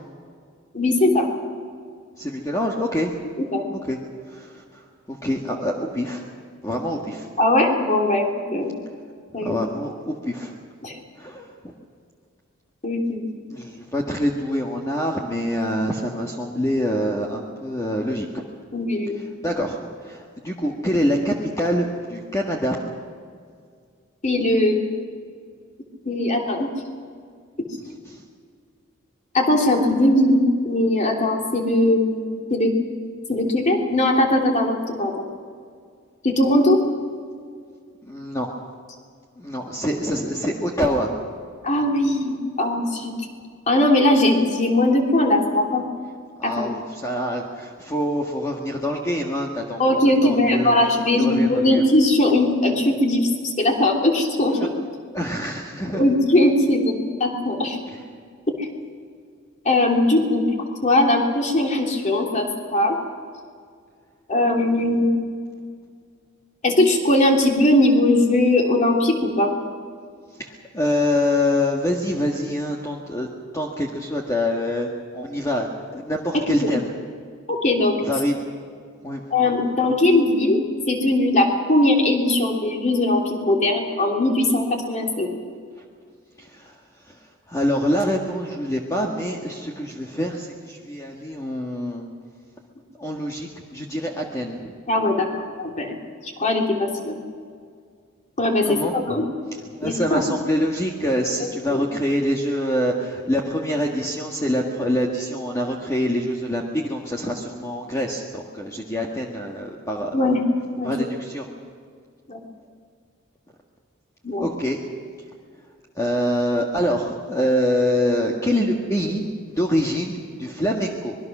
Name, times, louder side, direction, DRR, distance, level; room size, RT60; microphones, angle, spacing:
voice 1, 0.7-1.3 3.4-3.6 7.4-8.8 9.3-9.6 10.8-10.9 12.8-13.2 18.7-19.2 24.2-24.8 26.0-26.7 29.3-32.7 33.3-35.2 36.2-36.8 41.6-43.1 43.7-45.8 46.4-46.7 49.8-54.7 55.9-57.8 58.6-58.7 59.6-63.0 64.3-65.2 66.6-69.5 76.3-76.7 77.5-78.0 79.3-80.6 80.9-85.3 94.9-95.3 95.6-95.9 96.2-97.2 98.4-98.8 99.1-99.3 99.8-100.2 101.7-101.8 110.1-110.4 110.8-110.9 112.3-112.4 114.2-114.4, left 1 dB, 35° left, 1 dB, 3.2 m, -20 dB
voice 2, 2.2-3.1 3.7-6.2 6.6-7.3 9.4-10.6 11.2-11.7 13.5-18.5 19.2-22.8 28.1-28.2 38.0-38.5 39.4-41.1 46.4-50.8 51.1-51.9 54.6-54.7 55.1-56.1 57.9-58.0 64.9-65.1 70.4-73.3 73.5-76.9 78.0-78.4 79.0-79.2 86.4-92.1 93.0-94.8 98.6-99.0 99.7-110.1 110.8-111.5 114.4-114.8 116.0-121.1, equal, 15° left, -1 dB, 1.7 m, -25 dB
25.5 x 21.5 x 6.2 m, 2.1 s
head